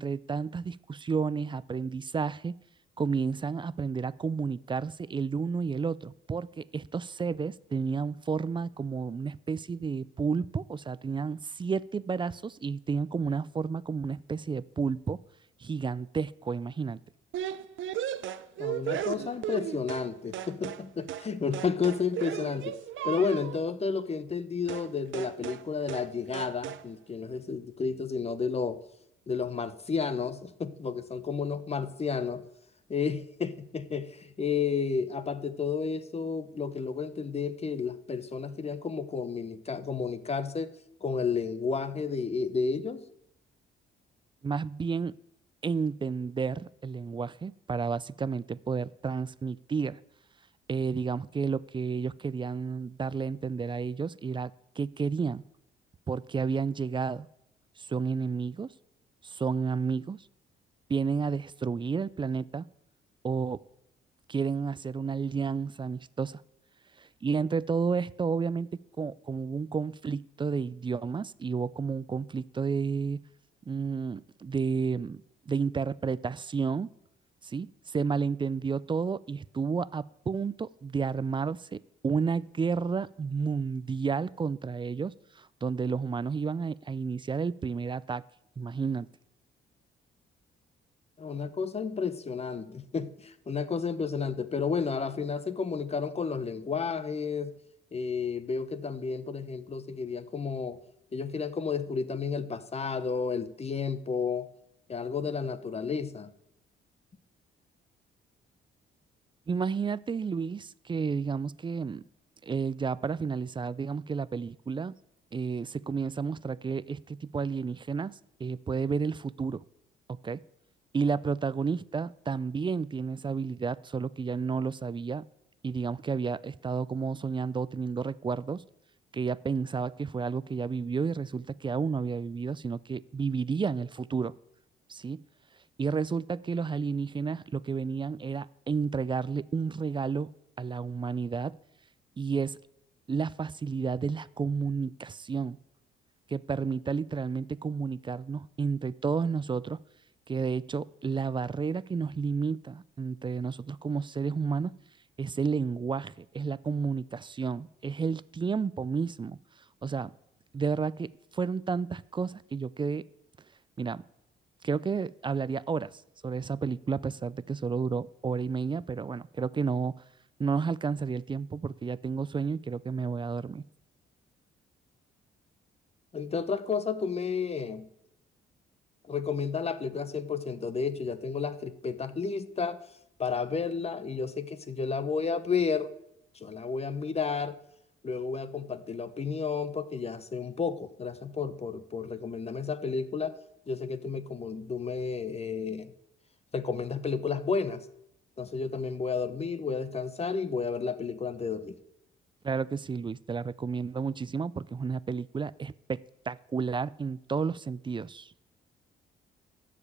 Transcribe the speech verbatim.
entre tantas discusiones, aprendizaje, comienzan a aprender a comunicarse el uno y el otro, porque estos seres tenían forma como una especie de pulpo, o sea, tenían siete brazos y tenían como una forma como una especie de pulpo gigantesco, imagínate. Una cosa impresionante, una cosa impresionante. Pero bueno, entonces lo que he entendido desde la película de La Llegada, que no es de Jesucristo, sino de, lo, de los marcianos, porque son como unos marcianos, eh, eh, aparte de todo eso, lo que logro entender es que las personas querían como comunica- comunicarse con el lenguaje de, de ellos. Más bien entender el lenguaje para básicamente poder transmitir, eh, digamos que lo que ellos querían darle a entender a ellos era qué querían, por qué habían llegado, son enemigos, son amigos, vienen a destruir el planeta o quieren hacer una alianza amistosa. Y entre todo esto, obviamente, como, como hubo un conflicto de idiomas y hubo como un conflicto de, de de interpretación, ¿sí? Se malentendió todo y estuvo a punto de armarse una guerra mundial contra ellos, donde los humanos iban a, a iniciar el primer ataque, imagínate. Una cosa impresionante, una cosa impresionante, pero bueno, al final se comunicaron con los lenguajes, eh, veo que también, por ejemplo, se querían como, ellos querían como descubrir también el pasado, el tiempo, algo de la naturaleza. Imagínate, Luis, que digamos que eh, ya para finalizar, digamos que la película eh, se comienza a mostrar que este tipo de alienígenas eh, puede ver el futuro, ¿ok? Y la protagonista también tiene esa habilidad, solo que ella no lo sabía y digamos que había estado como soñando o teniendo recuerdos que ella pensaba que fue algo que ella vivió y resulta que aún no había vivido, sino que viviría en el futuro, ¿sí? Y resulta que los alienígenas lo que venían era entregarle un regalo a la humanidad y es la facilidad de la comunicación que permita literalmente comunicarnos entre todos nosotros, que de hecho la barrera que nos limita entre nosotros como seres humanos es el lenguaje, es la comunicación, es el tiempo mismo. O sea, de verdad que fueron tantas cosas que yo quedé, mira, creo que hablaría horas sobre esa película a pesar de que solo duró hora y media, pero bueno, creo que no, no nos alcanzaría el tiempo porque ya tengo sueño y creo que me voy a dormir. Entre otras cosas, tú me recomiendas la película cien por ciento. De hecho, ya tengo las crispetas listas para verla y yo sé que si yo la voy a ver, yo la voy a mirar, luego voy a compartir la opinión porque ya sé un poco. Gracias por, por, por recomendarme esa película. Yo sé que tú me, como, tú me eh, recomiendas películas buenas. Entonces yo también voy a dormir, voy a descansar y voy a ver la película antes de dormir. Claro que sí, Luis. Te la recomiendo muchísimo porque es una película espectacular en todos los sentidos.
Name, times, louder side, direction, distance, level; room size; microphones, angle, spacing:
voice 1, 0.0-2.5 3.0-15.2 15.6-17.0 44.4-45.2 45.6-50.0 50.7-54.5 54.8-55.4 56.1-57.3 57.8-58.7 59.2-60.3 60.9-62.6 63.2-63.6 64.3-66.4 67.0-68.7 69.0-73.2 73.7-75.2 75.5-76.9 77.4-88.2 88.6-89.1 109.5-112.0 112.4-114.9 115.3-119.6 120.1-120.4 120.9-125.3 125.6-128.6 129.1-134.3 134.9-135.2 135.8-140.3 140.6-141.6 142.2-142.6 143.1-145.6 146.3-149.8 150.3-154.7 155.2-159.4 159.8-160.1 160.5-163.1 163.8-164.0 164.6-169.9 170.4-173.6 202.4-208.3, right 5 dB, 25° right, 0.4 m, -31 dB
sound 1, 17.3-20.1 20.3-20.8 21.1-21.3 21.5-23.6 24.7-24.9 25.1-25.6 25.9-26.1 26.3-26.8, right 11 dB, 75° right, 0.7 m, -35 dB
voice 2, 18.6-22.8 23.0-28.8 29.3-32.5 32.9-40.7 41.0-43.0 91.2-97.5 97.9-100.8 101.1-104.5 104.9-106.3 176.1-177.9 179.1-182.8 183.2-185.9 186.3-187.6 188.0-193.3 193.7-195.9 196.5-197.8 198.4-201.8, left 5 dB, 30° left, 0.9 m, -32 dB
13.0 x 5.1 x 8.7 m
cardioid pair, 90°, 20 cm